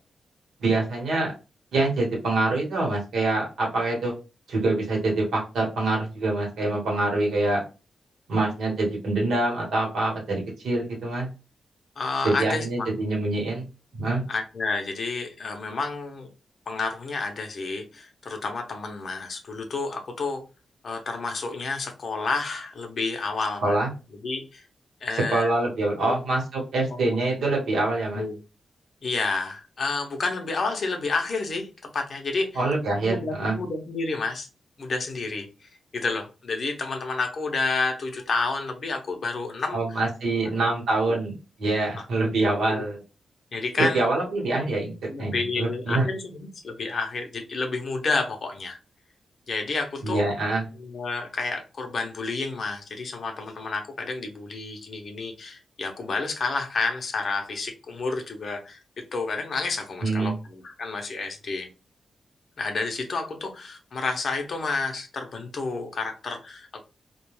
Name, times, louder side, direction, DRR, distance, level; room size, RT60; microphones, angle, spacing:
voice 1, 0.6-1.3 1.7-4.1 4.5-7.6 8.3-11.3 12.2-13.7 14.0-14.2 23.6-23.9 25.3-28.2 32.5-33.5 39.7-41.3 41.6-43.0 43.8-44.9 45.2-46.0 50.0-50.6 60.0-60.3, right 2 dB, 85° right, -2 dB, 1.1 m, -25 dB
voice 2, 12.0-13.0 14.3-16.3 16.7-20.4 20.8-23.8 24.2-24.6 25.0-25.5 26.0-26.2 26.9-27.2 28.1-28.4 29.0-32.6 33.0-34.5 34.8-39.8 40.3-40.5 41.1-41.2 42.1-42.4 43.5-44.1 45.1-48.8 49.5-50.2 50.8-61.7 62.6-66.8, left 3 dB, 55° left, 4 dB, 0.6 m, -30 dB
2.3 x 2.2 x 3.0 m, 0.31 s
wide cardioid pair, 120°, 0 cm